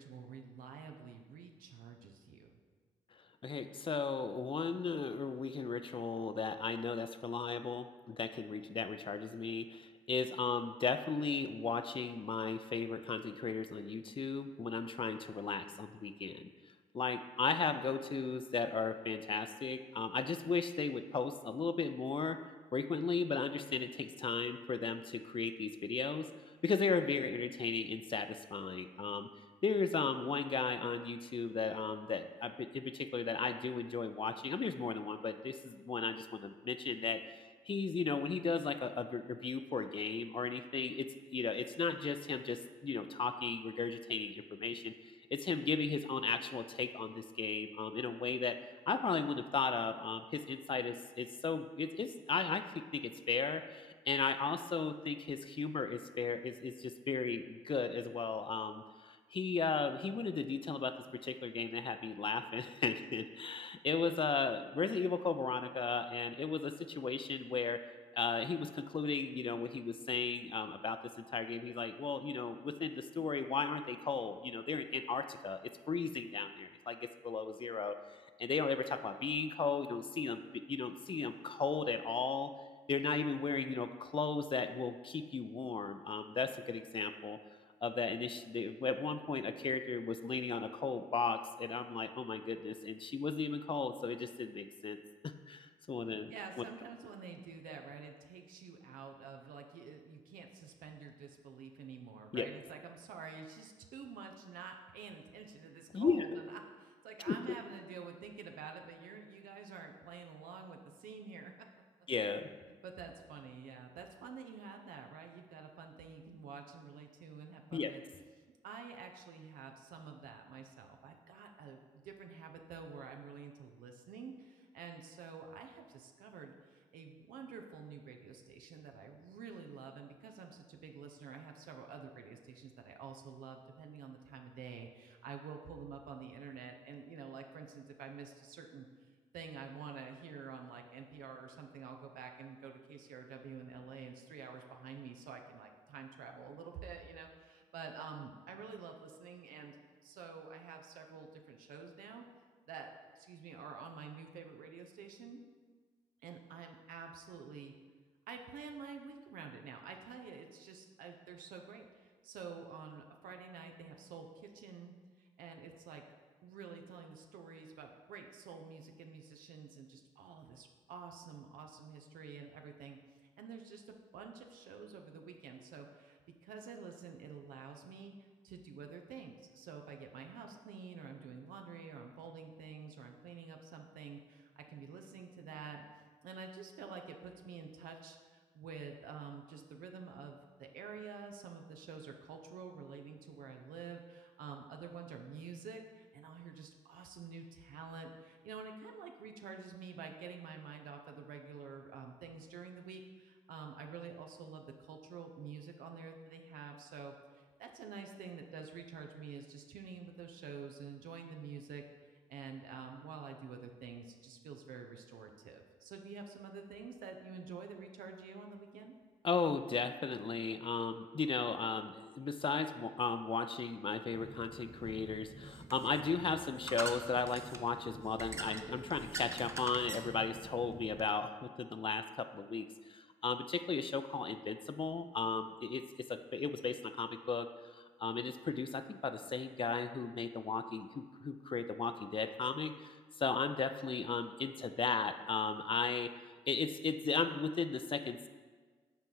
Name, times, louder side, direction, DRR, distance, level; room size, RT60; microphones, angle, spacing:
voice 1, 0.0-2.5 96.1-111.7 112.7-118.0 118.6-138.9 139.3-149.8 150.0-152.3 152.7-155.4 156.2-157.7 158.3-166.0 166.4-173.0 173.4-178.1 178.4-185.8 186.2-218.9, right 6 dB, 80° right, 5 dB, 0.6 m, -49 dB
voice 2, 3.4-16.5 16.9-22.4 22.7-26.3 26.6-29.3 29.6-41.1 41.3-61.0 61.2-67.8 68.2-75.6 75.9-77.0 77.2-80.4 80.7-82.5 82.9-87.4 87.8-95.0 95.2-96.3 96.6-96.7 102.3-102.5 105.9-106.3 107.3-107.4 112.1-112.5 117.7-117.9 219.2-235.8 236.1-246.1 246.5-248.3, left 5 dB, 35° left, 11 dB, 0.5 m, -36 dB
sound 1, 224.1-231.0, right 2 dB, 20° right, 0.6 m, -45 dB
5.7 x 4.4 x 5.5 m, 1.5 s
hypercardioid pair, 45°, 14 cm